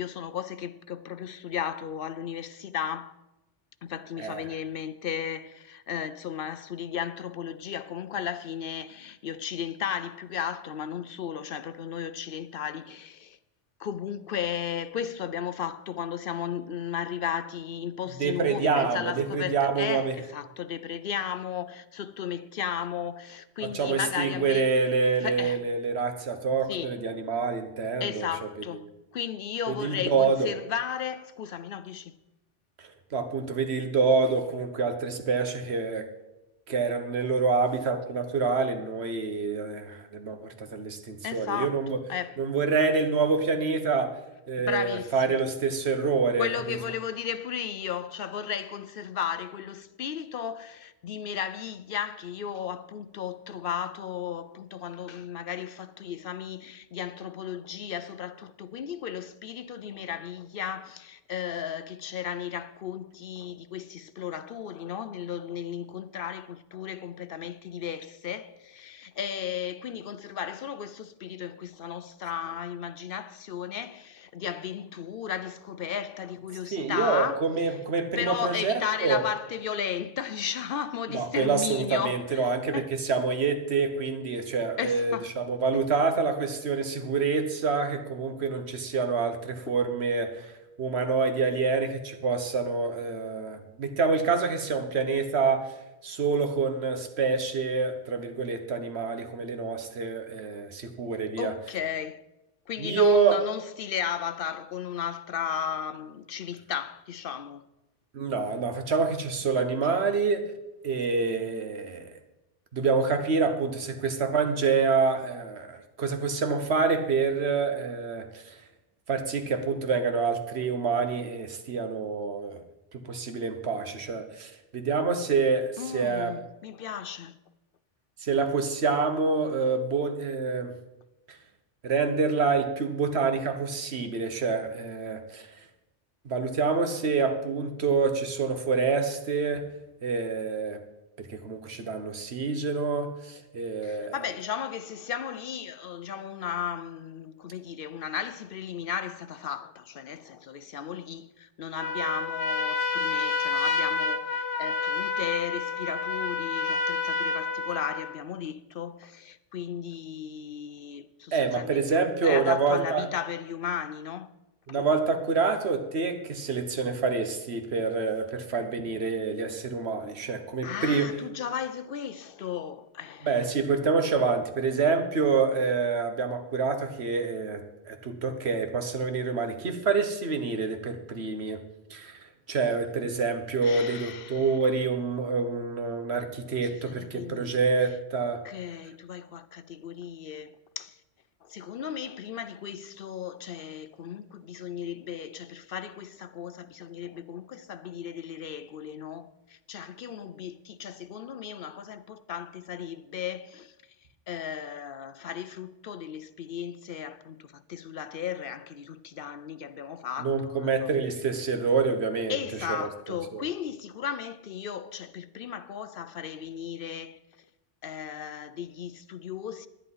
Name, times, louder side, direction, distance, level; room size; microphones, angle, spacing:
voice 1, 0.0-3.1 3.8-13.4 13.8-24.7 25.2-25.6 26.7-27.0 28.0-28.8 29.1-32.2 41.2-42.4 44.6-45.4 46.4-77.8 78.2-82.5 82.7-82.9 84.8-85.3 85.7-85.9 89.7-89.8 100.5-100.6 101.4-102.2 102.7-107.7 109.6-110.0 125.8-127.4 143.8-164.3 164.7-164.9 170.6-173.4 183.6-184.6 186.9-187.7 188.4-191.0 191.4-203.7 204.3-210.9 212.3-217.2 217.8-219.7, left 8 dB, 65° left, 0.7 m, -35 dB
voice 2, 18.2-20.1 23.6-28.5 29.7-30.5 32.8-36.1 36.7-42.0 42.4-44.1 44.5-46.8 76.7-79.2 81.1-90.5 90.8-95.7 96.0-101.5 102.8-103.4 108.1-110.5 110.8-112.2 112.7-118.6 119.1-122.6 122.9-126.3 128.2-130.7 131.8-135.5 136.2-139.7 140.0-140.8 141.2-144.2 161.3-163.1 164.7-171.1 173.2-181.6 181.9-182.2 182.5-188.4 210.2-212.4 212.8-212.9 213.3-213.4, right 4 dB, 75° right, 1.4 m, -27 dB
Trumpet, 151.7-158.2, left 4 dB, 85° left, 1.2 m, -29 dB
10.5 x 10.5 x 5.5 m
omnidirectional pair, 1.1 m